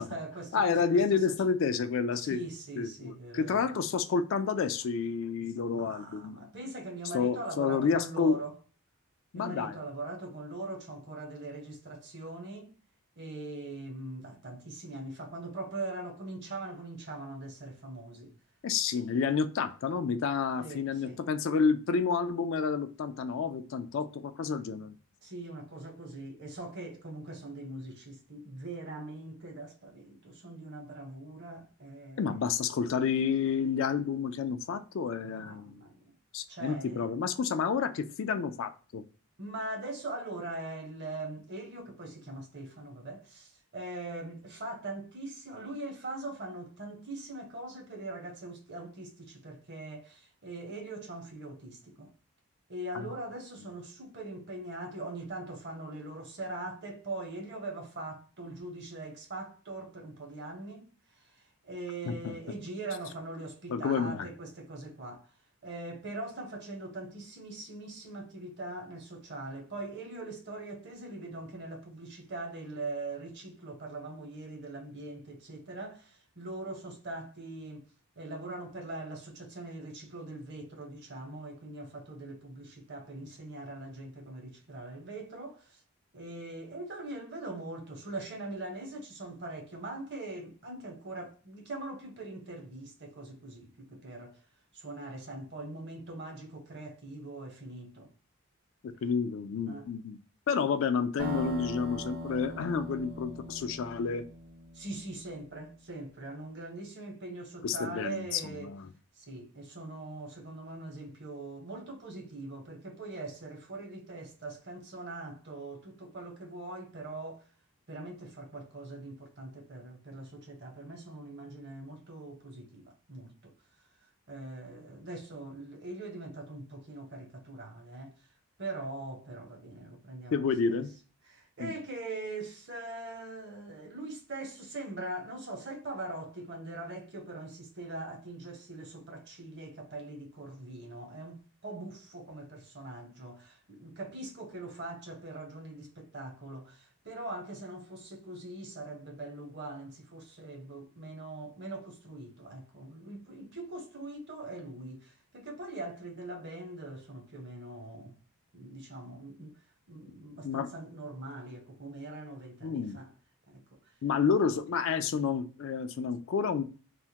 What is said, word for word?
Questa, ah, era di Ennio De Strabentese quella, sì. Sì, sì, sì, sì. Che tra l'altro sto ascoltando adesso i loro album. Ma pensa che mio marito Sto, ha sto lavorato con riascol... loro. Mio Ma dai, marito ha lavorato con loro, c'ho ancora delle registrazioni e, mh, da tantissimi anni fa, quando proprio erano, cominciavano, cominciavano ad essere famosi. eh sì, negli anni ottanta, no? Metà, Sì, fine anni sì. ottanta, penso che il primo album era dell'ottantanove, ottantotto, qualcosa del genere. Sì, una cosa così. E so che comunque sono dei musicisti veramente da spavento, sono di una bravura. Eh, ma basta ascoltare gli album che hanno fatto e Mamma mia. senti Cioè, proprio. Ma scusa, ma ora che fine hanno fatto? ma adesso allora è il ehm, Elio, che poi si chiama Stefano, vabbè, ehm, fa tantissimo, lui e il Faso fanno tantissime cose per i ragazzi aus- autistici perché eh, Elio ha un figlio autistico. E allora adesso sono super impegnati, ogni tanto fanno le loro serate, poi Elio aveva fatto il giudice da X Factor per un po' di anni e, e girano, fanno le Ma come ospitate, mai? queste cose qua. Eh, però stanno facendo tantissimissima attività nel sociale. Poi Elio e le storie attese li vedo anche nella pubblicità del eh, riciclo, parlavamo ieri dell'ambiente, eccetera. Loro sono stati, eh, lavorano per la- l'associazione di riciclo del vetro, diciamo, e quindi hanno fatto delle pubblicità per insegnare alla gente come riciclare il vetro. E, e vedo, li vedo molto, sulla scena milanese ci sono parecchio, ma anche, anche ancora, li chiamano più per interviste, cose così, più che per suonare, sai, un po' il momento magico creativo è finito. È finito. Mm, mm, Eh. mm. Però vabbè, mantengono, diciamo, sempre quell'impronta sociale. Sì, sì, sempre, sempre, hanno un grandissimo impegno Questo è bello, sociale, e- insomma. sì, e sono secondo me un esempio molto positivo perché puoi essere fuori di testa, scanzonato, tutto quello che vuoi, però veramente fare qualcosa di importante per, per la società. Per me sono un'immagine molto positiva, molto. Eh, adesso l- Elio è diventato un pochino caricaturale, eh, però, però va bene, lo Che prendiamo lo vuoi dire? stesso. Mm. E che s- lui stesso sembra, non so, sai Pavarotti quando era vecchio però insisteva a tingersi le sopracciglia e i capelli di Corvino, è un po' buffo come personaggio, capisco che lo faccia per ragioni di spettacolo, però anche se non fosse così sarebbe bello uguale, anzi forse boh, meno, meno costruito, ecco, il, il più costruito è lui, perché poi gli altri della band sono più o meno, diciamo, mm, mm, Ma, abbastanza normali, ecco, come erano vent'anni mm, fa, ecco. ma loro so- ma, eh, sono, eh, sono ancora un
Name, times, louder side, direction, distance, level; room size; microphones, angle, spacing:
voice 1, 0.0-1.4 2.1-3.8 5.4-8.5 9.3-12.7 13.2-18.3 18.9-19.0 20.6-21.2 25.2-32.4 35.2-36.1 36.5-37.1 39.4-52.1 52.7-60.9 61.2-61.3 61.6-65.3 65.6-77.9 78.2-85.8 86.1-94.4 94.7-98.1 99.7-99.9 104.7-108.7 109.2-117.4 117.9-123.5 124.3-128.1 128.6-130.8 131.3-158.2 158.5-159.6 159.9-163.1 163.5-163.8, right 2 dB, 50° right, 0.9 m, -42 dB
voice 2, 0.5-2.4 2.8-6.5 7.1-8.4 9.3-9.8 18.6-24.9 32.2-35.8 36.3-39.0 52.9-53.1 62.1-62.4 63.7-64.3 98.8-100.2 100.5-104.2 107.6-108.9 130.3-130.9 131.6-131.7 160.4-160.7 162.6-163.0 164.0-166.6, left 5 dB, 60° left, 0.3 m, -30 dB
sound 1, 101.2-105.0, equal, 70° right, 1.5 m, -39 dB
3.3 x 2.1 x 2.8 m
head